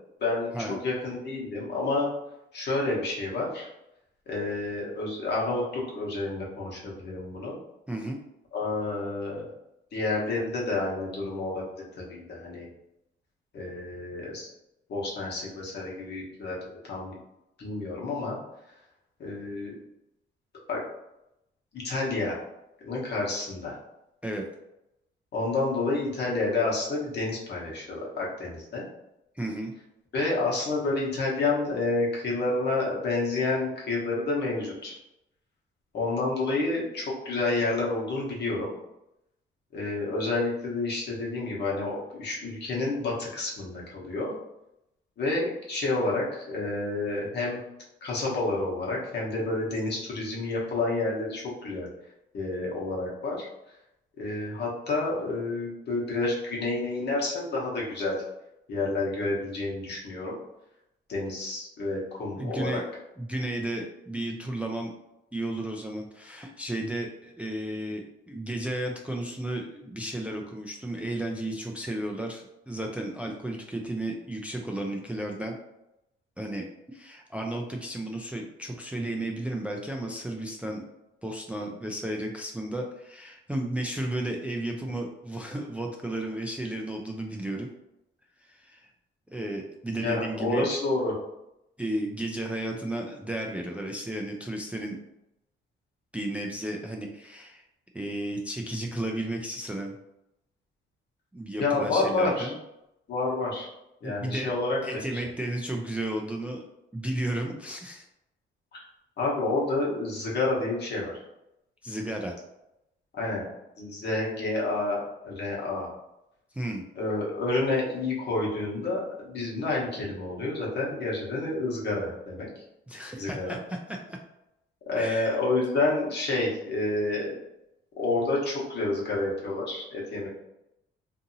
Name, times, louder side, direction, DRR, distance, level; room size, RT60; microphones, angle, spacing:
voice 1, 0.2-2.1 2.5-3.7 4.3-7.6 8.5-9.5 9.9-11.6 12.0-12.7 13.5-14.5 14.9-16.6 16.9-17.2 17.6-18.4 19.2-19.7 20.7-20.8 21.7-22.4 22.8-23.8 25.3-28.9 30.1-35.0 35.9-38.7 39.7-44.3 45.2-47.6 48.0-51.9 52.3-53.5 54.2-58.2 58.7-60.4 61.1-62.8 90.0-91.1 101.6-102.5 103.1-103.7 104.0-104.8 108.7-108.8 109.2-111.1 113.1-113.4 113.8-115.9 117.0-122.6 123.2-123.6 124.9-127.3 128.0-130.3, left 2 dB, 60° left, -4 dB, 1.0 m, -29 dB
voice 2, 7.9-8.2 24.2-24.4 29.4-29.7 62.4-62.8 63.2-64.9 65.3-75.6 76.4-80.8 81.2-87.7 88.4-88.9 89.3-90.7 91.8-95.0 96.1-97.6 97.9-100.0 101.3-102.5 104.0-104.5 104.8-106.6 106.9-108.1 111.8-112.4 116.5-116.8 122.9-124.2 125.0-125.4, right 1 dB, 5° right, 1 dB, 0.3 m, -33 dB
2.7 x 2.6 x 2.6 m, 0.88 s
cardioid pair, 90°, 20 cm